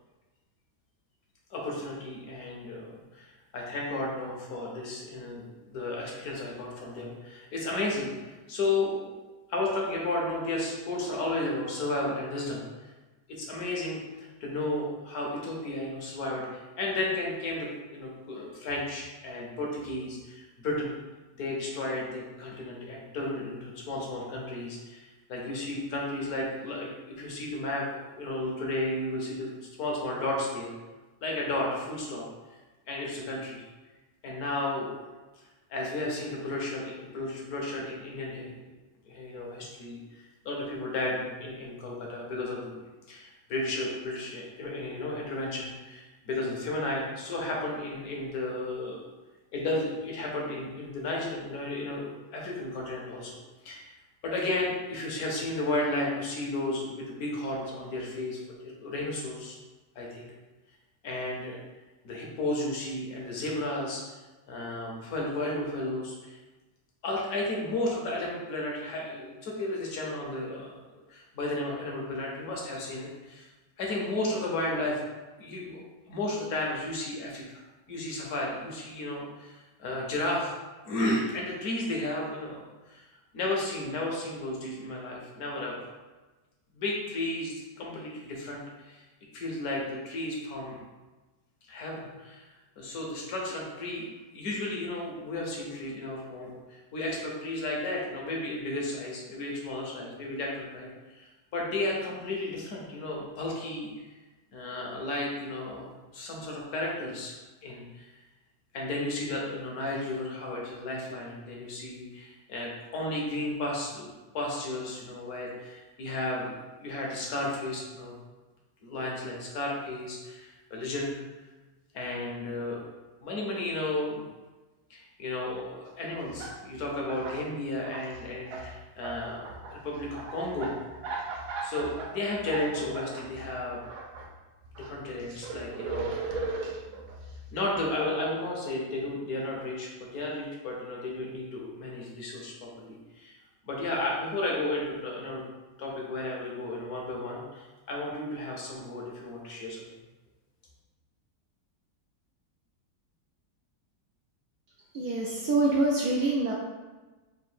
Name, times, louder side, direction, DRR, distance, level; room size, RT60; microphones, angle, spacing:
voice 1, 1.5-9.2 9.5-12.9 13.3-20.9 21.4-30.7 31.2-32.3 32.9-33.6 34.2-35.0 35.7-38.5 39.0-42.7 43.1-49.0 49.5-53.4 53.6-53.9 54.2-59.6 59.9-60.3 61.0-61.6 62.0-64.0 64.5-66.4 67.0-73.5 73.8-75.0 75.4-77.6 77.9-80.5 80.8-83.0 83.3-85.9 86.7-89.0 89.3-90.8 91.7-92.4 92.8-94.1 94.3-103.9 104.5-107.3 107.6-108.1 108.7-116.5 116.8-118.1 118.8-121.2 121.9-122.8 123.2-124.3 124.9-130.7 131.6-133.8 134.9-136.4 137.5-143.4 143.6-145.4 145.8-149.9, left 2 dB, 60° left, -2 dB, 1.1 m, -33 dB
sound 1, 125.8-125.9 126.2-127.4 127.7-128.7 129.0-134.3 134.6-137.9, right 3 dB, 90° right, 1.4 m, -38 dB
voice 2, 154.9-156.5, right 2 dB, 75° right, -3 dB, 0.9 m, -25 dB
3.7 x 2.6 x 4.2 m, 1.2 s
omnidirectional pair, 2.1 m